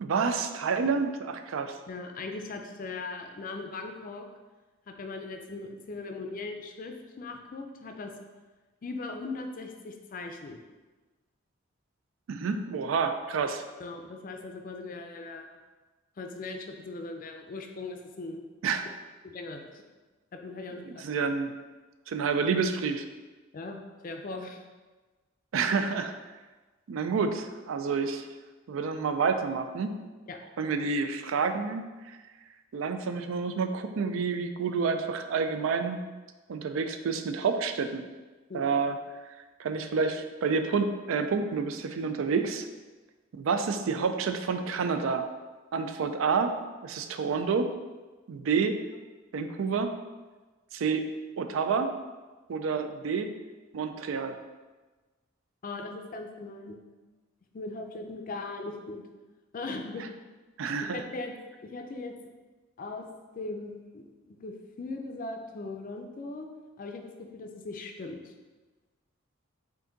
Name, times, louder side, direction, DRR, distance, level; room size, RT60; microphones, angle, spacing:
voice 1, 0.0-1.8 12.3-13.6 18.6-18.9 20.9-21.5 22.1-23.0 25.5-26.1 26.9-28.3 28.7-29.9 30.6-32.2 32.7-36.0 36.5-38.0 38.5-39.0 39.6-42.7 43.3-45.3 45.7-46.5 46.8-47.7 48.3-48.8 49.3-49.9 50.7-51.1 51.4-51.9 52.5-53.3 53.7-54.4 60.6-61.0, right 5 dB, 80° right, 8 dB, 0.4 m, -29 dB
voice 2, 1.9-4.3 4.9-8.1 8.8-10.6 13.8-15.6 16.2-18.4 19.2-19.8 20.3-21.1 23.5-24.6 30.3-30.4 38.5-38.7 55.6-56.8 57.5-59.0 59.5-60.1 60.8-61.4 61.6-62.2 62.8-66.5 66.8-68.3, left 3 dB, 45° left, 5 dB, 0.4 m, -39 dB
5.0 x 2.6 x 3.8 m, 1.3 s
head